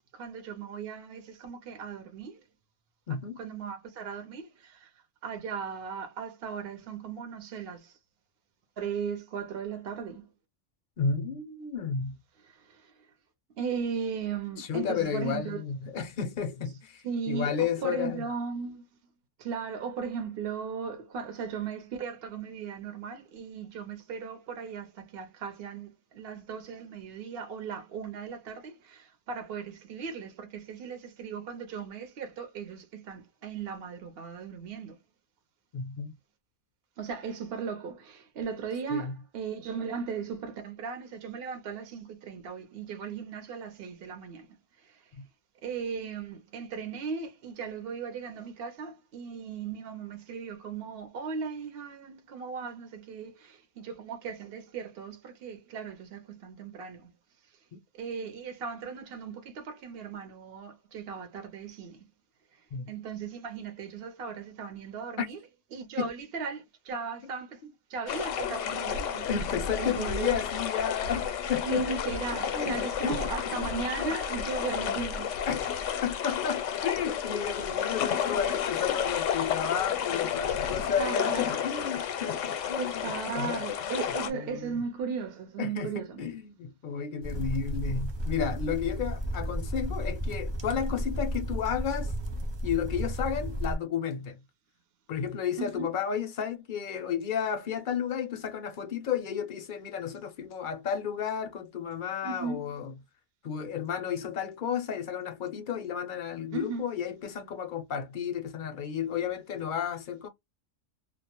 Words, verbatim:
cuando yo me voy a veces como que a dormir, a- Ujú. cuando me voy a acostar a dormir, allá hasta ahora son como, no sé, las tres cuatro de la tarde. Mm. Eh, Chuta, entonces, pero por igual, ejemplo, sí, igual o es por hora. ejemplo, claro, o por ejemplo, cua- o sea, yo me despierto con mi vida normal y yo me espero por ahí hasta que acá sean las doce del mediodía o la una de la tarde para poder escribirles, porque es que si les escribo cuando yo me despierto, ellos están en la madrugada durmiendo. Ujú. O sea, es súper loco. El otro día Sí. eh, yo me levanté súper temprano, o sea, yo me levanto a las cinco y treinta hoy y llego al gimnasio a las seis de la mañana. Eh, entrené y ya luego iba llegando a mi casa y mi mamá me escribió como, hola hija, ¿cómo vas? No sé qué. Y yo como que hacen despiertos porque, claro, ellos se acuestan temprano. Eh, y estaban trasnochando un poquito porque mi hermano llegaba tarde de cine. Entonces, imagínate, ellos hasta ahora se estaban yendo a dormir y yo literal ya estaba empe- ya veía empezar mi día. Empezaste tu día así ya. Literal, o sea, es como hasta mañana y yo bueno, bien. Sí, así como que tú vas empezando con tu trabajo y toda la cosa. Total, eso, eso, eso es muy curioso, eso es muy curioso. Uy, qué terrible. Mira, lo que yo te aconsejo es que todas las cositas que tú hagas y lo que ellos hagan, las documenten. Por ejemplo, le dice a tu Ujú. papá, oye, ¿sabes que hoy día fui a tal lugar y tú sacas una fotito y ellos te dicen, mira, nosotros fuimos a tal lugar con tu mamá Ujú, o tu hermano hizo tal cosa y le sacan una fotito y la mandan al ujú, grupo y ahí empiezan como a compartir, empiezan a reír. Obviamente no va a ser como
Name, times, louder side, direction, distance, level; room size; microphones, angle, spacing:
voice 1, 0.1-2.4 3.4-4.9 5.2-8.0 8.8-10.3 12.5-13.1 13.6-15.6 17.0-18.9 19.4-35.0 37.0-44.5 44.8-45.2 45.6-57.1 57.9-62.0 62.5-62.6 62.9-65.4 65.7-67.6 67.9-69.3 69.8-70.4 71.6-75.3 81.0-81.7 82.8-86.2 95.6-95.9 102.2-102.7 106.5-106.8, right 6 dB, 60° right, 0.8 m, -37 dB
voice 2, 3.1-3.4 11.0-12.2 14.6-18.2 35.7-36.1 38.9-39.1 45.2-45.3 57.7-57.8 62.7-62.9 65.2-65.3 66.0-66.1 69.3-71.8 72.5-73.8 75.5-75.7 76.0-84.0 84.3-84.8 85.6-92.1 92.6-94.4 95.1-102.9 103.4-110.3, left 7 dB, 55° left, 0.6 m, -32 dB
sound 1, 68.1-84.3, left 8 dB, 80° left, 0.9 m, -31 dB
sound 2, 87.2-93.8, equal, 40° right, 0.4 m, -33 dB
2.3 x 2.1 x 2.8 m
omnidirectional pair, 1.3 m